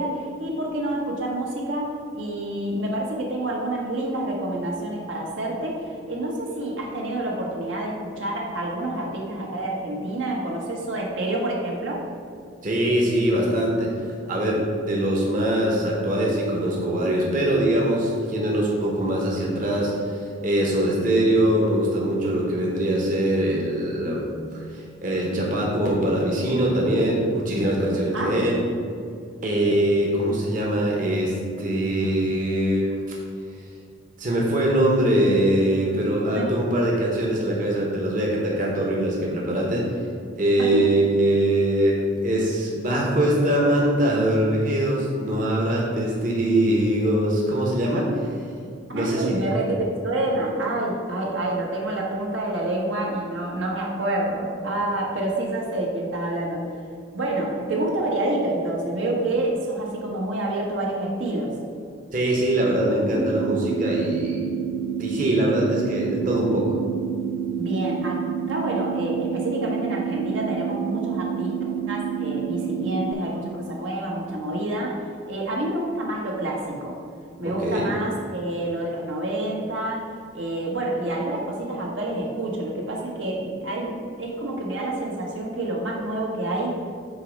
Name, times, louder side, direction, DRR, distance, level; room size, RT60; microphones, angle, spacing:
voice 1, 0.0-12.0 28.1-28.6 36.3-36.5 40.6-40.8 48.9-56.6 57.1-61.5 67.6-71.5 71.9-75.0 75.3-77.0 77.4-80.1 80.3-86.8, right 1 dB, 70° right, -2 dB, 1.1 m, -28 dB
voice 2, 12.6-13.9 14.3-24.3 24.5-28.6 29.4-32.9 34.2-39.8 40.4-48.1 48.9-49.5 62.1-64.4 65.0-66.7 77.4-77.9, right 1 dB, 40° right, -3 dB, 1.0 m, -22 dB
sound 1, 63.1-73.1, right 8 dB, ahead, 0.4 m, -28 dB
8.3 x 3.1 x 5.1 m, 2.3 s
head